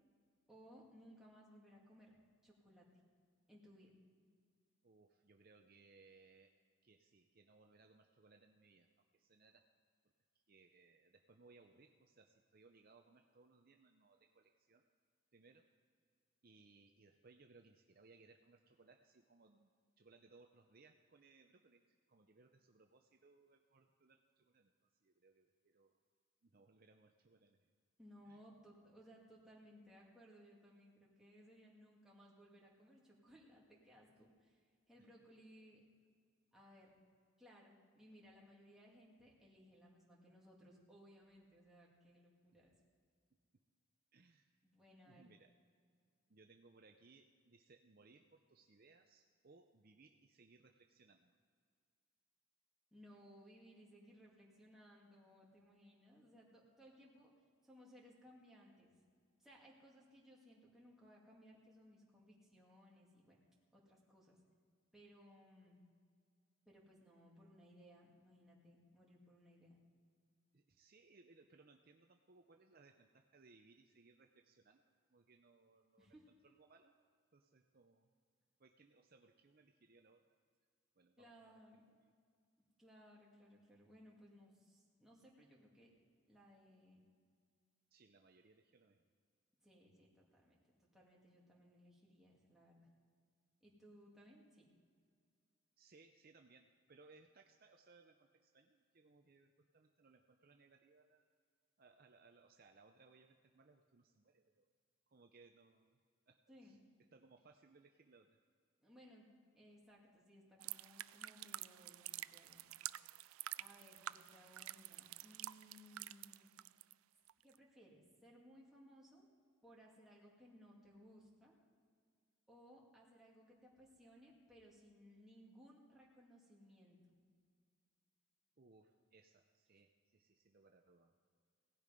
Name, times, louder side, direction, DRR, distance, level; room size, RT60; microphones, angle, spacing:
voice 1, 0.5-2.1 2.4-2.8 3.5-3.9 28.0-34.6 34.9-35.8 36.5-36.9 37.4-42.7 44.6-45.3 52.9-57.3 57.6-58.9 59.4-63.4 63.7-64.4 64.9-65.8 66.7-69.8 76.0-76.3 81.2-81.8 82.8-85.9 86.3-87.0 89.6-92.9 93.6-94.7 106.5-106.8 108.8-109.3 109.5-112.7 113.6-116.5 117.4-119.3 119.6-121.5 122.5-127.0, equal, ahead, -5 dB, 2.4 m, -63 dB
voice 2, 4.8-6.5 6.8-9.7 10.3-14.9 15.3-15.7 16.4-19.7 20.0-24.7 25.0-26.0 26.4-27.7 28.3-28.4 35.0-35.1 42.5-42.6 43.5-43.6 44.1-44.5 45.0-45.5 46.3-51.4 70.5-76.2 76.4-77.0 77.3-78.1 78.6-80.4 81.0-82.1 87.9-89.1 95.8-101.3 101.8-104.7 105.1-106.0 106.3-106.8 107.1-108.4 128.6-131.1, right 3 dB, 45° right, 4 dB, 0.6 m, -67 dB
sound 1, 110.6-116.9 117.3-117.6, right 15 dB, 80° right, 0.4 m, -49 dB
17.5 x 11.5 x 5.2 m, 2.1 s
head